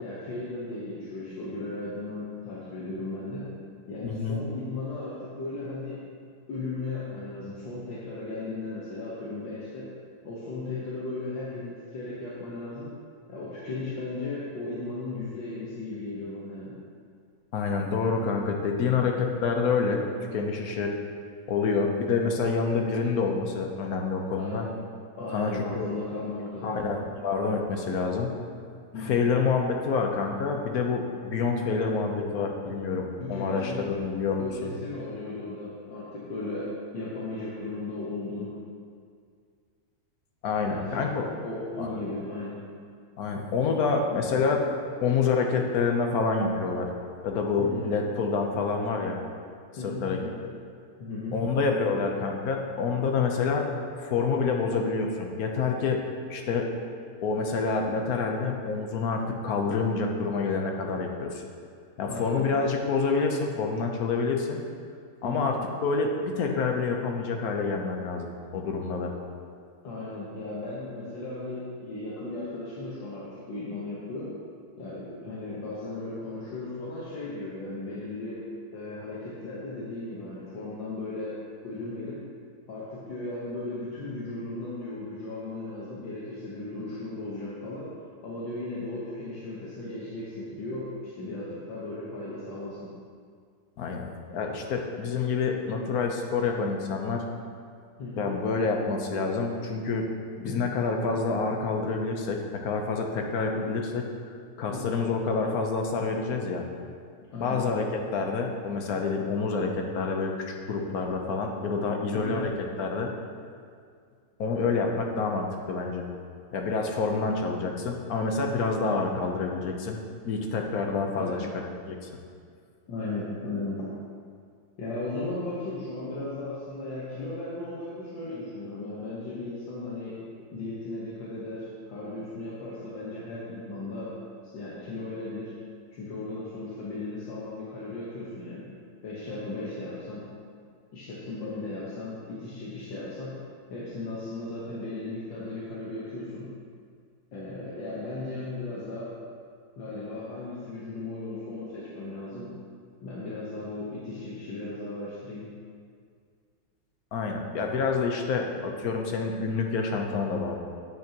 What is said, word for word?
Ya şeyden de geçiyor işte, o Güven Aydın'ı takip ediyorum ben de. Hı Yani hı. son idmanı artık böyle hani ölümüne yapman lazım. Son tekrara geldiğinde mesela, atıyorum bench'te, o son tekrarı böyle her yerin titreyerek yapman lazım. Ya o tüketiş bence o idmanın yüzde ellisi gibi geliyor bana yani. Aynen doğru kanka. Dediğin hareketlerde öyle. Tükeniş işi oluyor. Bir de mesela yanında birinin de olması önemli o konuda. Aynen. Sana Aynen, çok aradan kalmamak adına. aynen yardım etmesi lazım. Failure muhabbeti var kanka. Bir de bu Beyond Failure muhabbeti var. Bilmiyorum. Onu Yok, araştırdın onun mı, biliyor musun? ötesi mi oluyordu da artık böyle yapamayacak durumda olduğun, Aynen neyse kanka. o, o gibi aynen. Aynen. Onu da mesela omuz hareketlerinde falan yapıyorlar. Ya da bu Hmm. lat pull down falan var ya. Hı Sırt hı. hareketi. Hı hı. Onda yapıyorlar kanka. Onda da mesela formu bile bozabiliyorsun. Yeter ki işte o mesela lateralde omzunu artık kaldıramayacak duruma gelene kadar yapıyorsun. Yani formu Aynen. birazcık bozabilirsin, formdan çalabilirsin. Hı Ama hı. artık böyle bir tekrar bile yapamayacak hale gelmen lazım o durumda da. Aynen. Ya ben mesela hani yakın bir arkadaşım da şu an aktif bu idmanı yapıyor. Ya hani bazen böyle konuşuyoruz falan, şey diyor yani, belirli e, hareketlerde dediğin gibi hani formdan böyle ödün verip artık diyor yani böyle bütün vücudundan diyor o gücü alman lazım. Gerekirse diyor duruşunu bozacak falan. Ama diyor yine de o tükenişli vitesine geçeceksin ki diyor işte birazcık daha böyle fayda sağlasın. Aynen. Ya işte bizim gibi natural spor yapan insanlar Hı hı. ya böyle yapması lazım. Çünkü biz ne kadar fazla ağır kaldırabilirsek, ne kadar fazla tekrar yapabilirsek Hı hı. kaslarımıza o kadar fazla hasar vereceğiz ya. Bazı Aynen. hareketlerde, o mesela dediğim omuz hareketlerde böyle küçük gruplarda falan ya da daha Hı izole hı. hareketlerde onu öyle yapmak daha mantıklı bence. Ya biraz formdan çalacaksın ama mesela biraz daha ağır kaldırabileceksin. Bir iki tekrar daha fazla çıkarabileceksin. Aynen. Aynen. Ya o zaman bakayım, şu an biraz da aslında ya kilo verme odaklı şöyle düşünüyorum. Ya bence bir insan hani diyetine dikkat eder, kardiyosunu yaparsa bence her idmanda yani kilo verebilir. Çünkü orada da sonuçta belirli sağlam bir kalori yakıyorsun yani. beş çarpı beş de yapsan, işte full body de yapsan, itiş çekiş de yapsan, hepsinde aslında zaten belirli miktarda bir kalori yakıyorsun. Ee, ya bence hani biraz daha galiba hangisi vücuduma uygunsa onu seçmem lazım. Ben biraz daha bu itiş çekişi biraz daha araştırayım. Aynen. Ya biraz da işte atıyorum senin günlük yaşantına da bağlı.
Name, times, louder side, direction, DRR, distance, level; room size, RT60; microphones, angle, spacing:
voice 1, 0.0-3.5 3.9-6.0 6.5-9.9 10.2-12.9 13.3-16.8 24.4-24.6 25.2-26.9 28.9-29.2 33.2-33.9 34.4-36.7 36.9-38.5 40.6-41.0 41.4-42.6 47.6-47.8 49.8-50.4 51.0-51.4 62.0-62.4 65.2-65.5 69.8-74.3 74.8-78.4 78.7-81.3 81.6-82.2 82.7-87.9 88.2-92.9 98.0-98.3 100.4-100.6 104.7-104.9 107.3-107.7 112.1-112.4 121.2-121.5 122.9-123.8 124.8-130.2 130.5-134.1 134.4-135.5 135.9-138.7 139.0-140.3 140.9-143.4 143.7-146.5 147.3-149.1 149.8-152.5 153.0-155.5, left 2 dB, 85° left, -8 dB, 2.0 m, -36 dB
voice 2, 4.0-4.4 17.5-20.0 20.3-20.9 21.5-24.7 25.3-25.9 26.6-28.4 29.0-34.5 40.4-41.3 41.8-41.9 43.2-44.7 45.0-46.9 47.2-49.2 50.0-50.2 51.3-53.7 54.0-56.0 56.3-56.7 57.2-61.4 62.0-64.6 65.2-69.1 93.8-97.2 98.2-100.1 100.4-104.1 104.6-106.6 107.3-107.8 108.1-112.5 112.8-113.1 114.4-116.1 116.5-120.0 120.2-121.4 121.9-122.0 157.1-160.6, left 4 dB, 60° left, 2 dB, 1.2 m, -27 dB
9.4 x 9.0 x 3.0 m, 2.1 s
omnidirectional pair, 2.0 m